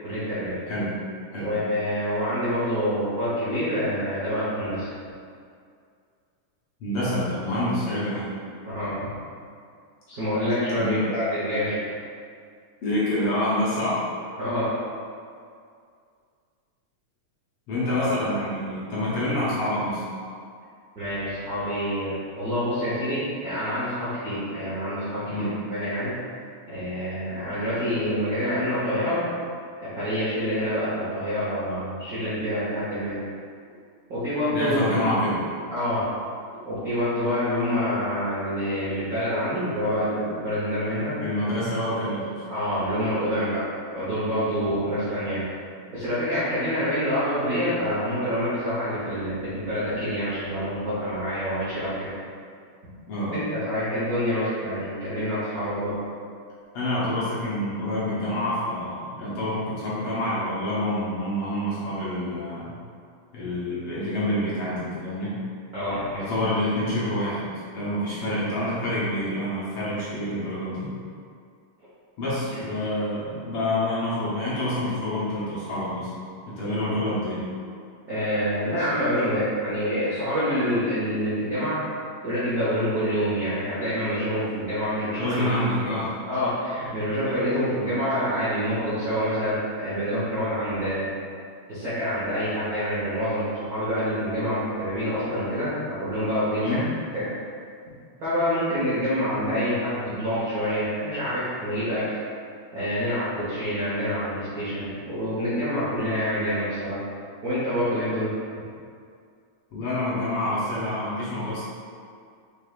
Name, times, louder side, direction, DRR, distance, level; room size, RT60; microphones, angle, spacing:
voice 1, 0.0-0.5 1.4-4.9 8.6-9.1 10.1-11.8 14.4-14.7 18.0-18.1 20.9-26.1 26.7-29.2 29.8-33.2 34.1-34.8 35.7-36.1 36.6-41.2 42.5-43.6 43.9-45.4 45.9-52.1 53.3-56.0 65.7-66.1 72.5-72.6 78.1-81.8 82.2-85.4 86.2-91.1 91.7-96.8 97.1-97.3 98.2-102.2 102.7-107.0 107.4-108.3, equal, 90° right, -12 dB, 0.8 m, -27 dB
voice 2, 6.8-8.3 10.7-11.0 12.8-14.0 17.7-20.0 25.3-25.5 34.5-35.4 41.2-42.4 53.1-53.3 56.7-62.7 63.3-65.4 66.1-70.9 72.2-76.1 76.5-77.4 85.2-86.1 96.5-96.9 109.7-111.6, left 1 dB, 65° left, -9 dB, 1.5 m, -27 dB
5.4 x 4.1 x 2.4 m, 2.3 s
omnidirectional pair, 3.5 m